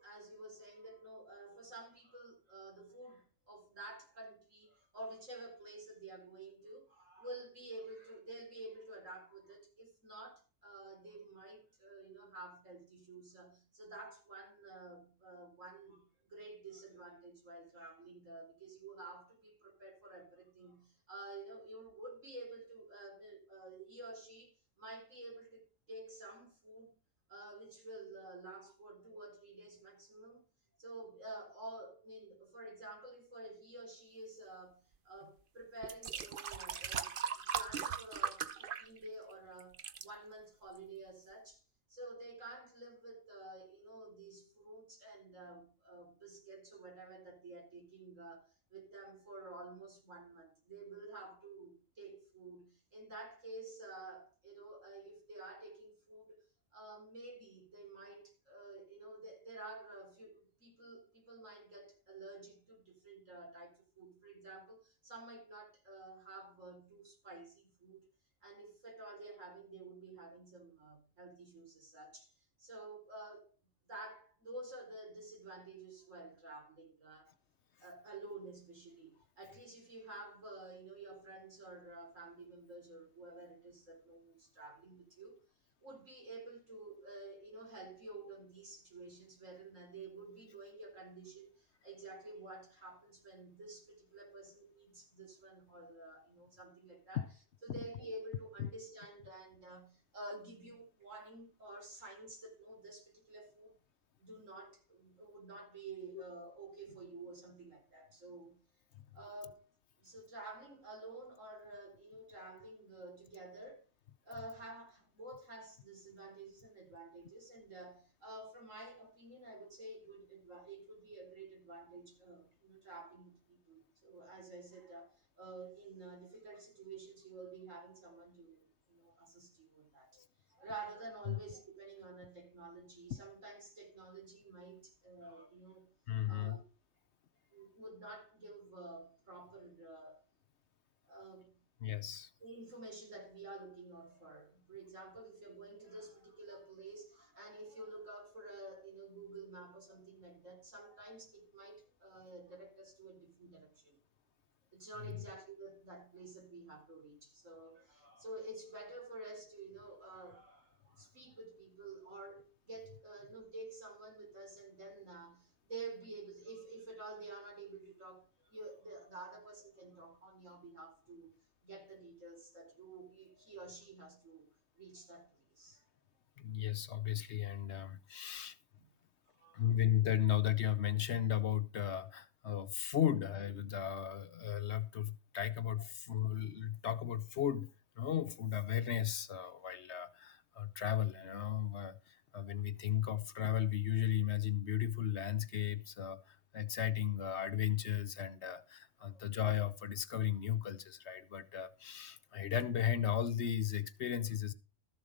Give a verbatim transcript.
as you were saying that no, uh, for some people uh, the food of that country or whichever place that they are going to will be able to they'll be able to adapt with it. If not, uh, they might uh, you know have health issues. Uh, so that's one uh, uh, one great disadvantage while traveling, uh, because you have to be prepared for everything. Uh, you know you would be able to uh, uh, he or she might be able to take some food uh, which will uh, last for two or three days maximum. So, uh, or I mean, for example, if uh, he or she is uh, uh, preparing, I mean, uh, uh, planning for a fifteen day or a one month holiday as such, so they can't live with uh, you know these fruits and uh, uh, biscuits or whatever that they are taking uh, with them for almost one month. They will have to take food. In that case, uh, you know, uh, if they are taking food, uh, maybe they might uh, you know there, there are a few people people might get allergic to different uh, types of food. For example, some might not uh, have uh, too spicy food, and if at all they're having, they would be having some uh, health issues as such. So uh, that those are the disadvantages while traveling uh, uh, alone, especially. At least if you have uh, you know your friends or uh, family members or whoever it is that know who's traveling with you would be able to uh, you know help you out on these situations, wherein uh, they would be knowing your condition, exactly what happens when this particular person eats this one, or uh, you know something like that. So they'll be able to understand and uh, uh, give you warning or signs that no, this particular food do not would not be uh, okay for you or something like that. So uh, so traveling alone or uh, you know traveling uh, together uh, have both has disadvantages and advantages. And uh, uh, from my opinion, I would say it would adva- it would be a great advantage, uh, you know, traveling with people. So as I said, uh, uh, in uh, difficult situations, you will be having someone to you know assist you with that, rather than always depending on a technology. Sometimes technology might uh, you know. Uh, Mm-hmm. would not give uh, proper uh, uh, Yes. information that we are looking out for. For example, if you're going to this particular place and if you look out for a you know Google map or something like that, sometimes it might uh, direct us to a different direction. It's not exactly the, that place that we have to reach. So so it's better for us to you know uh, speak with people or get uh, you know take someone with us, and then uh, they'll be able, if if at all they are not able to talk, you, the, the other person can talk on your behalf to get the details that you, you he or she has to reach that place. Yes, obviously, and um, when that now that you have mentioned about uh, uh, food, I would uh, uh, love to talk about food, talk about food. You know, food awareness uh, while uh, uh, travel. You know, uh, uh, when we think of travel, we usually imagine beautiful landscapes, uh, exciting uh, adventures, and uh, uh, the joy of uh, discovering new cultures. Right, but uh, hidden behind all these experiences is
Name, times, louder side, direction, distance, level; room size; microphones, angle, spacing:
voice 1, 0.0-26.9 27.3-30.4 30.8-41.6 41.9-56.4 56.7-68.1 68.4-72.3 72.6-73.5 73.8-77.3 77.8-85.4 85.8-97.2 97.6-103.8 104.2-108.6 109.1-109.7 110.0-113.8 114.2-130.2 130.5-135.9 136.3-136.6 137.5-140.2 141.0-141.7 142.4-154.0 154.7-171.3 171.6-174.5 174.7-175.8 178.8-178.9 179.3-179.7 192.5-192.6 196.1-196.2 199.0-199.2, right 2 dB, 70° right, 4.6 m, -51 dB
sound 1, 35.2-35.3 35.8-39.3 39.6-40.1 40.8-40.9, right 7 dB, 50° right, 0.9 m, -39 dB
voice 2, 136.1-136.6 141.8-142.3 155.0-155.2 176.4-178.6 179.5-187.7 188.0-204.5, left 10 dB, 60° left, 1.0 m, -35 dB
13.5 x 7.4 x 5.1 m
omnidirectional pair, 1.4 m